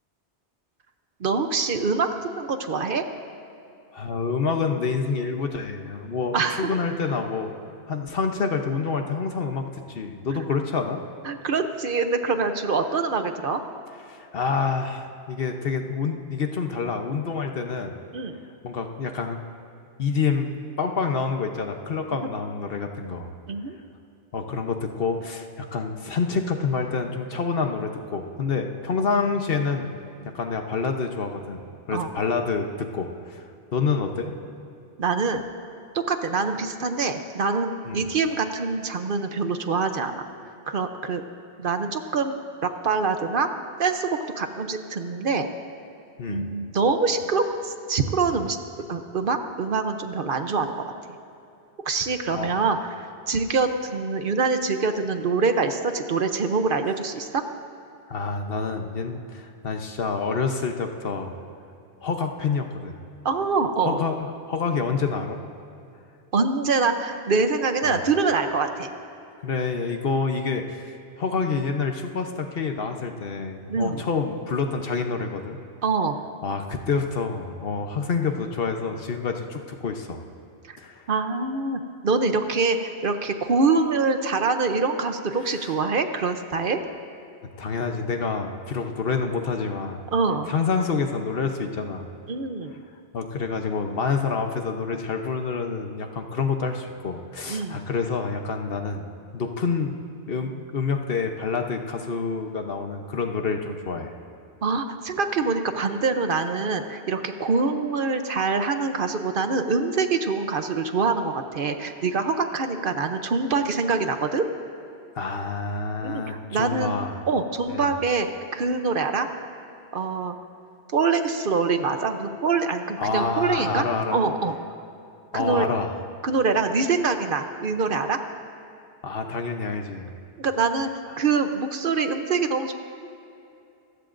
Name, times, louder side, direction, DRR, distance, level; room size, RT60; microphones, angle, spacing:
voice 1, 1.2-3.0 6.3-6.7 11.2-13.6 18.1-18.4 23.5-23.8 31.9-32.1 35.0-35.4 35.9-40.2 40.7-41.2 41.6-42.4 42.6-43.5 43.8-45.5 46.3-48.6 48.9-50.9 51.9-57.4 63.2-64.0 66.3-68.9 73.7-74.0 75.8-76.2 80.7-80.8 81.1-86.8 90.1-90.5 92.3-92.7 97.5-97.8 104.6-114.5 116.0-117.0 117.3-118.3 118.5-119.3 119.9-120.4 120.9-123.9 124.1-124.5 125.3-125.7 126.2-128.2 130.4-130.9 131.2-132.7, right 4 dB, 55° right, 7 dB, 0.9 m, -25 dB
voice 2, 3.9-7.5 7.9-11.0 14.1-18.0 18.6-19.4 20.0-23.3 24.3-29.9 30.3-31.6 31.9-33.4 33.7-34.4 35.3-35.4 37.8-38.0 46.2-46.5 52.3-52.5 58.1-61.3 62.0-63.0 63.8-65.4 67.8-68.0 69.4-75.6 76.4-80.2 80.8-81.0 85.5-85.6 87.6-90.0 90.5-92.0 93.1-100.0 100.3-104.1 115.2-117.2 117.7-117.9 123.0-124.2 125.3-125.9 129.0-130.1 131.1-131.2, left 5 dB, 60° left, 5 dB, 1.1 m, -27 dB
27.0 x 14.5 x 2.6 m, 2.6 s
omnidirectional pair, 1.1 m